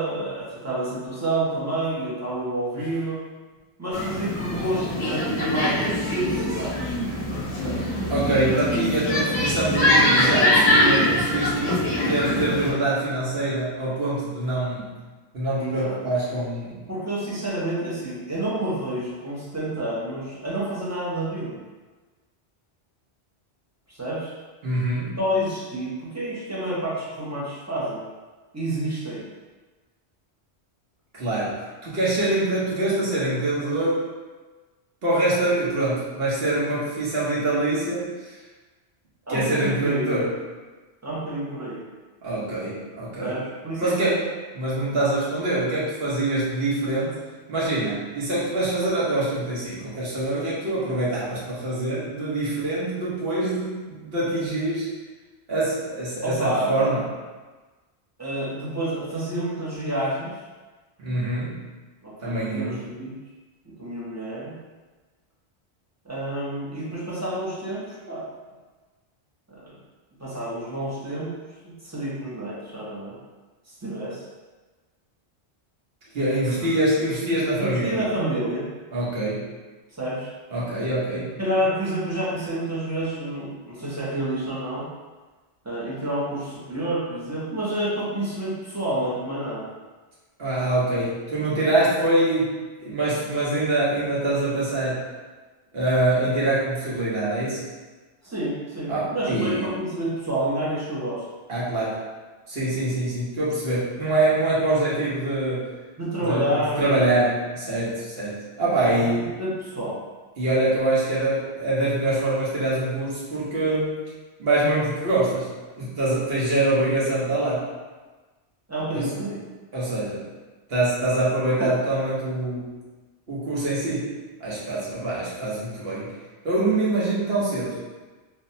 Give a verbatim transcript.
acertar a situação também, e tal, eu ouvi-lo, mas não sei proposto. Ok, para ti a tua definição de ter ter liberdade financeira ao ponto de não, de não te preocupares com. Porque eu sinceramente assim, eu não me vejo com setenta anos a não fazer nada da vida. Percebes? Uhum. Só existir, porque é isto que a maior parte dos formados fazem. Existem. Claro. Tu queres ser empreendedor, tu queres para ser empreendedor para o resto da vida. Pronto, vais ser uma profissão vitalícia que é ser empreendedor. Há um bocadinho por aí. Ok, ok. É, mas, é... que... mas não estás a responder. O que é que tu fazias de diferente? Imagina, isso é o que tu vais fazer até aos trinta e cinco. Não queres saber o que é que tu aproveitavas para fazer de diferente depois de, de atingires essa, essa, essa forma. Uh, depois fazia muitas viagens. Uhum. Também com meus filhos e com a minha mulher. Um, e depois passava uns tempos, pá. Uh, passava uns bons tempos de seria verdade, já não, se tivesse. E investias, investias na família? Investia na família. Ok. Sabes? Ok, ok. Calhar, por exemplo, já pensei muitas vezes, não, não sei se é realista ou não, uh, em tirar um curso superior, por exemplo, mas é para conhecimento pessoal, não é nada. Ah, ok. Tu não tiraste, foi, mas, mas ainda, ainda estás a pensar uh, em tirar com possibilidade, é isso? Sim, sim. Ah, mas foi para conhecimento pessoal, em áreas que eu gosto. Ah, claro. Sim, sim, sim, sim. Estou a perceber. Não é, não é para o objetivo de... De trabalhar. De trabalhar, certo, certo. Ah pá, e... De pessoal. E olha que eu acho que é, é das melhores formas de tirares um curso porque vais mesmo porque gostas. Estás, tens zero obrigação de estar lá. É um isso. Ou seja, estás, estás a aproveitar totalmente o, o curso em si. Acho que fazes, acho que fazes muito bem. Eu não me imagino tão cedo.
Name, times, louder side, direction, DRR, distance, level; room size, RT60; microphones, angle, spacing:
voice 1, 0.0-3.2 3.8-5.9 6.1-6.8 7.6-7.9 15.6-16.0 16.9-21.6 23.9-24.3 25.2-28.0 28.5-29.2 39.3-40.1 41.0-41.8 43.2-44.1 56.2-57.0 58.2-60.3 62.0-63.1 63.7-64.6 66.0-68.3 69.5-69.8 70.2-71.3 71.6-73.2 73.8-74.2 76.5-76.6 77.6-78.7 79.9-80.3 81.4-84.9 85.6-89.7 98.2-101.2 106.0-107.2 108.8-108.9 109.4-110.0 118.7-119.4, right 1 dB, 20° right, -8 dB, 0.5 m, -29 dB
sound 1, 3.9-12.7, left 1 dB, 50° left, 0.9 m, -23 dB
voice 2, 8.1-11.8 12.0-14.9 15.3-16.8 24.6-25.2 31.1-34.0 35.0-38.4 39.3-40.4 42.2-43.4 43.8-44.3 44.5-47.2 47.5-54.9 55.5-57.0 61.0-61.6 62.2-62.8 76.1-78.0 78.9-79.5 80.5-81.3 90.4-92.5 92.8-95.0 95.7-97.7 98.9-99.7 101.5-102.0 102.5-105.7 106.2-106.5 106.8-109.3 110.4-114.0 114.4-115.5 115.8-117.7 118.9-119.1 119.7-120.3 120.7-122.7 123.3-124.1 124.4-126.1 126.4-127.8, right 2 dB, 65° right, -8 dB, 1.2 m, -24 dB
3.4 x 2.0 x 2.7 m, 1.3 s
omnidirectional pair, 1.1 m